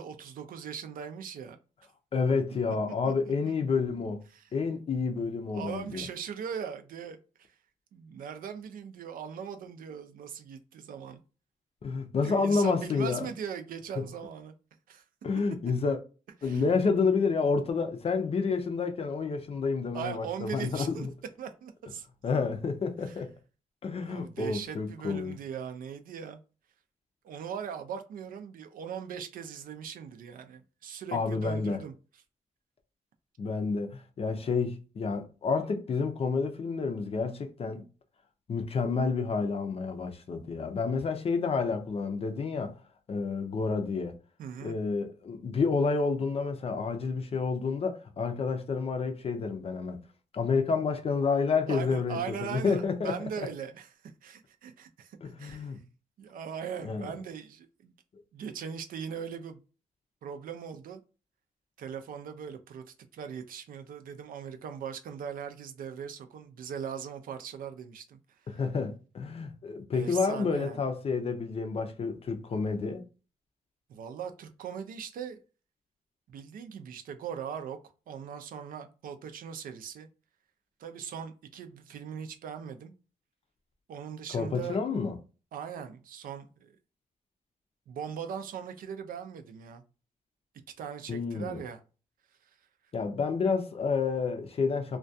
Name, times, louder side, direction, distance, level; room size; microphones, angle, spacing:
voice 1, 0.0-1.6 2.5-2.6 3.0-3.5 4.3-4.4 5.5-7.5 7.9-11.2 12.2-14.6 14.9-15.0 16.4-16.6 19.9-21.1 21.4-22.1 23.1-23.2 24.0-26.4 27.2-31.9 44.4-44.8 51.7-53.9 54.2-55.8 56.2-57.9 58.3-59.6 60.2-61.0 61.8-62.8 63.1-68.5 69.9-70.8 73.9-75.4 76.3-77.8 78.1-80.1 80.8-82.9 83.9-84.8 85.5-86.7 87.9-89.8 90.8-91.8 92.4-92.5, right 7 dB, 90° right, 0.4 m, -40 dB
voice 2, 2.1-4.2 4.5-6.0 11.8-13.3 14.0-14.1 15.2-16.0 16.4-21.0 22.2-23.3 23.8-25.4 31.1-31.8 33.4-37.8 38.5-42.8 43.1-44.1 44.6-50.0 50.3-53.1 53.4-53.5 55.2-55.8 56.8-57.1 68.5-73.0 84.3-85.2 91.1-91.6 92.9-95.0, left 4 dB, 45° left, 0.4 m, -29 dB
2.3 x 2.2 x 2.6 m
wide cardioid pair, 115°, 14 cm